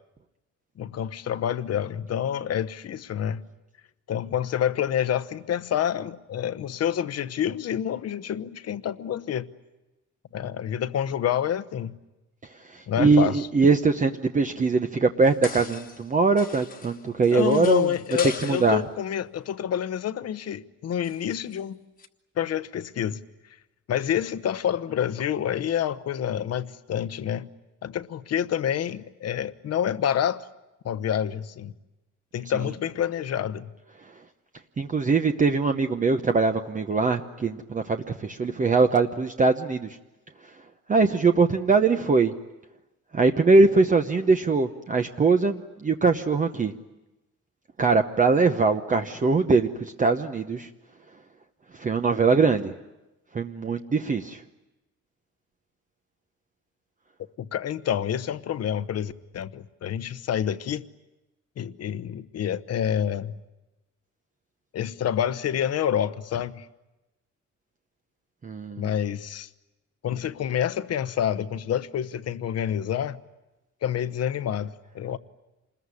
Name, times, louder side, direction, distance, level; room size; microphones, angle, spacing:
voice 1, 0.8-3.4 4.1-9.5 10.3-12.0 12.9-13.5 17.3-21.8 22.4-23.2 23.9-27.5 27.8-30.4 30.8-31.7 32.3-33.7 57.4-60.8 61.6-63.3 64.7-66.7 68.8-69.5 70.0-73.2 73.8-75.2, left 9 dB, 55° left, 1.0 m, -28 dB
voice 2, 12.7-17.9 18.4-18.8 34.8-40.0 40.9-42.3 43.1-46.7 47.8-50.7 51.8-52.7 53.3-54.4 68.4-68.9, right 4 dB, 25° right, 0.9 m, -22 dB
sound 1, 15.2-16.1 16.4-18.8 21.0-21.6 22.0-22.1, left 5 dB, 30° left, 1.5 m, -40 dB
28.0 x 21.0 x 9.7 m
cardioid pair, 145°, 30 cm